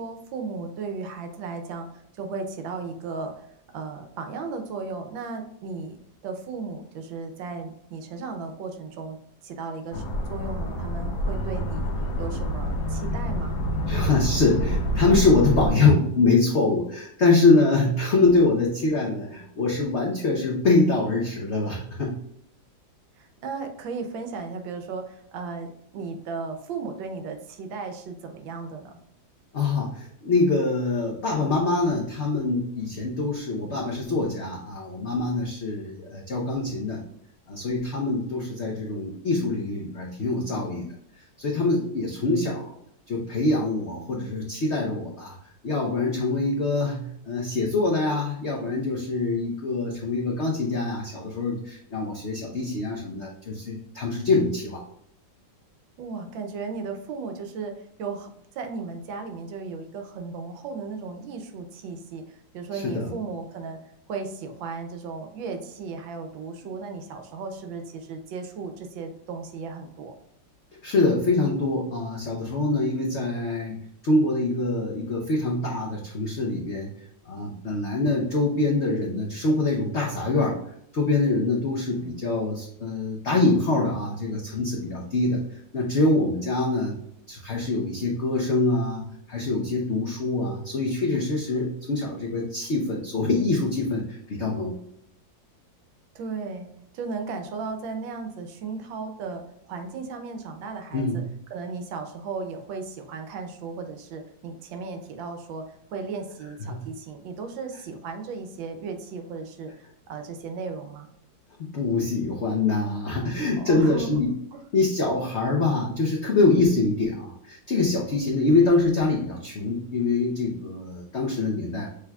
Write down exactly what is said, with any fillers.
说父母对于孩子来讲就会起到一个呃榜样的作用。那你的父母就是在你成长的过程中起到了一个什么作用呢？他们会对你有什么期待吗？是，他们是我的榜样，没错误。但是呢，他们对我的期待呢，我是完全是背道而驰的了。那可以分享一下，比如说，呃，你的父母对你的期待是怎么样的呢？啊，那个爸爸妈妈呢，他们以前都是，我爸爸是作家啊，我妈妈呢是呃教钢琴的啊，所以他们都是在这种艺术领域里边儿挺有造诣的，所以他们也从小就培养我，或者是期待着我吧，要不然成为一个呃写作的呀，要不然就是一个成为一个钢琴家呀。小的时候让我学小提琴啊什么的，就是他们是这种期望。哇，感觉你的父母就是有很在你们家里面就有一个很浓厚的那种艺术气息。比如说你父是的。母可能会喜欢这种乐器，还有读书，那你小时候是不是其实接触这些东西也很多？是的，非常多啊。小的时候呢，因为在中国的一个一个非常大的城市里边啊，本来呢周边的人呢生活在一种大杂院儿，周边的人呢都是比较呃打引号儿的啊，这个层次比较低的。那只有我们家呢，还是有一些歌声啊，还是有一些读书啊，所以确确实实从小这个气氛，所谓艺术气氛比较浓。对，就能感受到在那样子熏陶的环境下面长大的孩子，嗯。可能你小时候也会喜欢看书，或者是你前面也提到说会练习小提琴，你都是喜欢这一些乐器或者是呃这些内容吗？不喜欢呐，真的是哦，你你小孩儿吧，就是特别有意思的一点啊。这个小提琴呢，因为当时家里比较穷，因为这个当时的年代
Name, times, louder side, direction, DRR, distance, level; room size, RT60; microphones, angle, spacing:
voice 1, 0.0-3.3 3.7-9.2 9.4-11.9 12.2-13.5 23.2-29.0 56.0-63.8 64.1-70.1 96.1-96.7 96.9-101.2 101.5-109.7 110.1-111.1 113.6-114.2 114.5-114.6, right 4 dB, 75° right, 5 dB, 1.4 m, -35 dB
sound 1, 9.9-15.7, equal, 65° left, 1.2 m, -27 dB
voice 2, 13.9-22.2 29.5-37.0 37.5-40.8 41.4-42.7 43.1-45.4 45.6-54.8 62.7-63.1 70.8-73.7 74.0-76.9 77.2-80.6 80.9-85.4 85.7-87.0 87.3-89.0 89.3-94.8 100.9-101.3 106.7-106.8 111.6-114.3 114.7-121.9, left 3 dB, 85° left, -1 dB, 0.6 m, -24 dB
6.0 x 3.4 x 2.3 m, 0.74 s
omnidirectional pair, 2.1 m